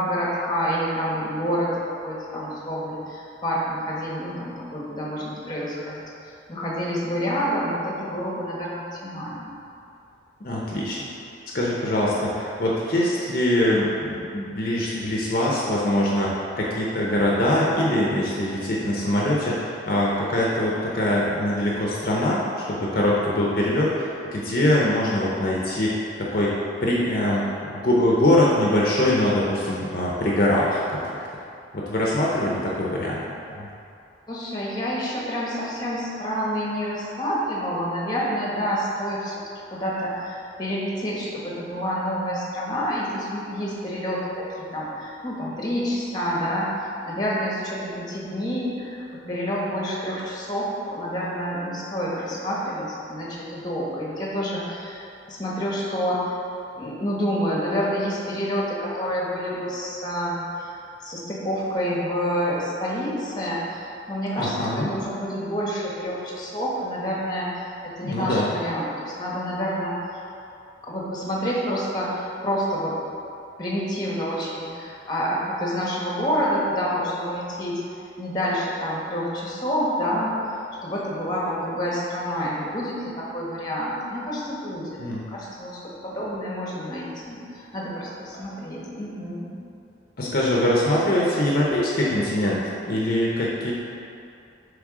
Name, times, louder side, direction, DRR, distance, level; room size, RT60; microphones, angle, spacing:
voice 1, 0.0-6.0 6.5-9.5 34.3-39.4 39.7-46.8 47.1-56.2 56.8-60.8 61.0-63.8 64.1-70.0 70.8-72.9 73.6-77.8 78.2-80.3 80.8-85.0 85.3-89.5, equal, 25° left, -4 dB, 1.2 m, -28 dB
voice 2, 10.4-11.0 11.5-22.4 22.7-26.5 26.8-31.3 31.7-33.2 33.5-33.7 64.4-64.9 68.0-68.5 85.0-85.2 90.2-92.6 92.9-93.7, left 1 dB, 50° left, -5 dB, 0.8 m, -23 dB
7.3 x 3.5 x 4.9 m, 2.7 s
head